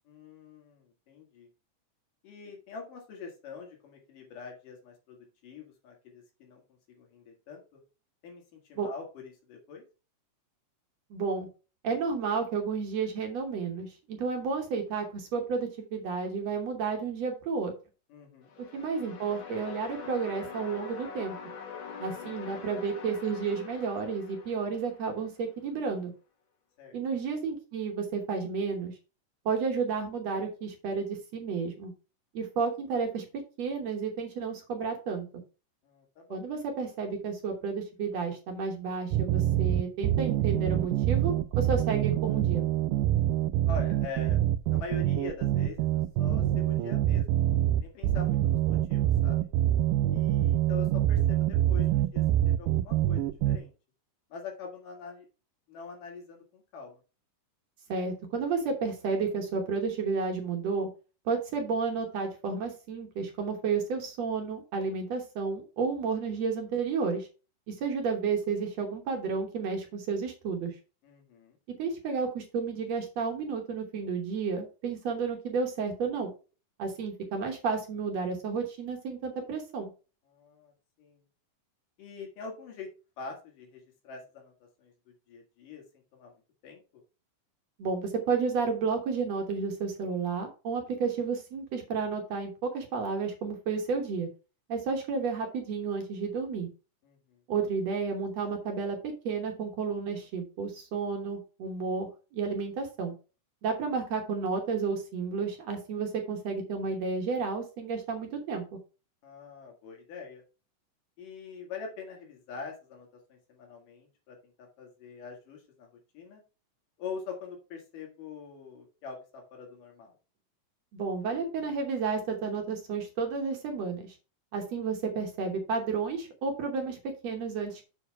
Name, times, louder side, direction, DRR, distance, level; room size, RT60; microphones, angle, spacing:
voice 1, 0.1-1.5 2.2-5.2 5.4-6.6 7.0-7.8 8.2-9.8 18.1-18.5 26.8-27.0 35.8-36.4 43.7-44.4 44.7-47.4 47.8-49.4 50.1-53.7 54.3-55.3 55.7-57.0 71.0-71.6 80.3-80.7 81.0-81.2 82.0-82.9 83.2-84.5 84.8-84.9 85.3-85.8 86.1-86.8 97.0-97.4 109.2-110.4 111.2-115.9 116.1-116.4 117.0-120.1, left 5 dB, 75° left, 1 dB, 3.4 m, -44 dB
voice 2, 11.1-11.5 11.8-17.7 18.7-21.4 22.0-26.1 26.9-28.9 29.5-31.9 32.3-35.3 36.3-42.7 57.9-60.9 61.3-67.3 67.7-70.8 71.8-76.3 76.8-79.9 87.8-94.3 94.7-96.7 97.5-103.1 103.6-108.6 120.9-124.2 124.5-127.0 127.2-127.8, right 5 dB, 60° right, 3 dB, 2.0 m, -31 dB
sound 1, 18.4-25.5, left 6 dB, 55° left, 1.4 m, -44 dB
sound 2, 39.1-53.6, right 12 dB, 90° right, 2.2 m, -26 dB
7.1 x 4.9 x 4.6 m, 0.33 s
omnidirectional pair, 3.8 m